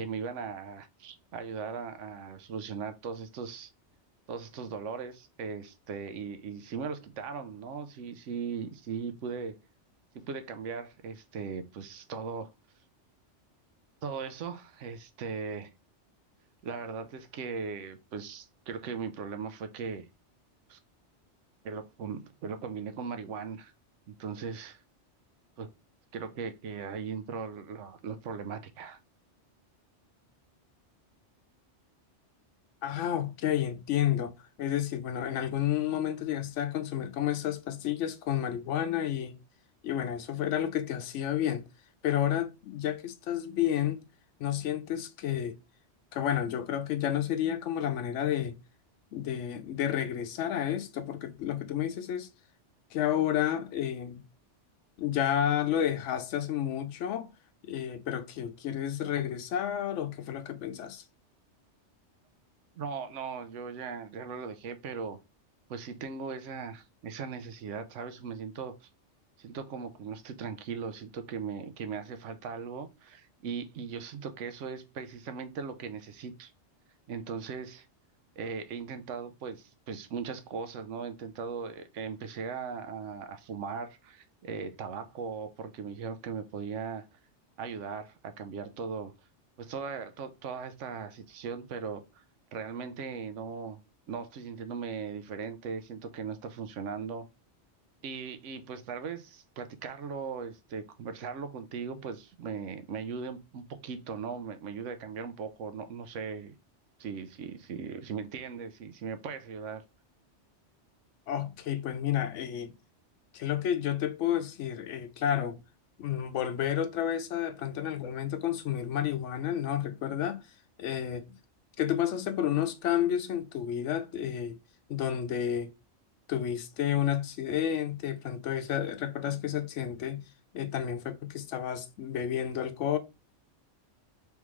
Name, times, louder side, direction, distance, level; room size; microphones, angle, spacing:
voice 1, 0.0-3.7 4.3-9.6 10.1-12.5 14.0-15.7 16.6-20.1 20.7-20.8 21.6-23.7 24.1-24.8 25.6-25.7 26.1-29.0 62.8-65.2 65.7-68.9 69.4-76.5 77.1-77.9 78.4-87.1 87.6-89.1 89.6-92.2 92.5-93.8 94.1-97.3 98.0-106.5 107.0-109.8, right 5 dB, 85° right, 1.0 m, -38 dB
voice 2, 32.8-34.3 34.6-39.4 39.8-41.7 42.0-44.0 44.4-45.6 46.1-48.6 49.1-52.3 52.9-54.2 55.0-57.3 57.6-61.0 111.3-112.7 113.3-115.6 116.0-120.4 120.8-121.2 121.8-124.6 124.9-125.7 126.3-130.2 130.5-133.0, left 10 dB, 85° left, 1.0 m, -31 dB
3.6 x 3.4 x 3.1 m
omnidirectional pair, 1.2 m